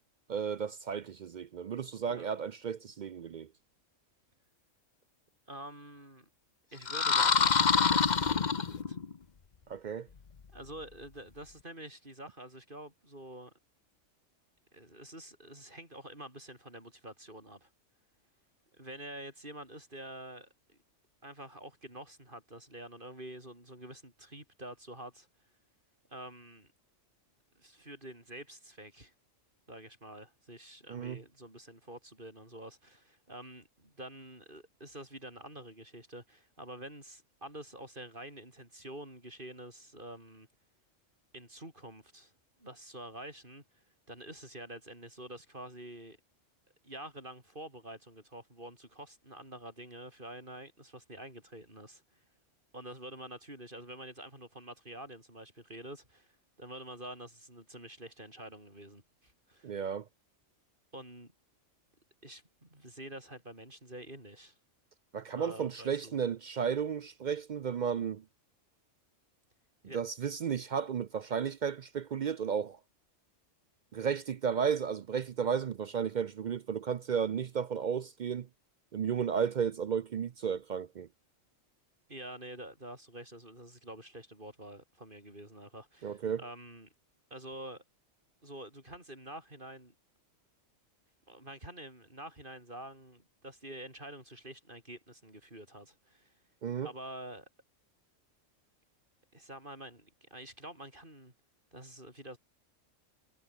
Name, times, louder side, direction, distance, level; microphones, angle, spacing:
voice 1, 0.3-3.5 9.7-10.1 30.9-31.2 59.6-60.0 65.1-68.2 69.9-72.8 73.9-78.5 78.9-81.1 86.0-86.4 96.6-96.9, right 7 dB, 60° right, 0.5 m, -33 dB
voice 2, 5.5-6.3 6.7-9.0 10.5-13.5 14.7-17.7 18.8-20.5 21.2-25.3 26.1-26.7 27.6-29.1 29.7-40.5 41.3-42.3 42.6-46.2 46.8-52.0 52.7-59.8 60.9-61.3 62.2-64.6 65.4-66.2 69.8-70.0 82.1-86.9 87.3-87.8 88.4-89.9 91.3-96.3 96.8-97.5 99.3-101.3 101.7-102.4, right 1 dB, 40° right, 6.5 m, -47 dB
sound 1, 6.8-9.1, left 5 dB, 40° left, 1.1 m, -26 dB
omnidirectional pair, 1.3 m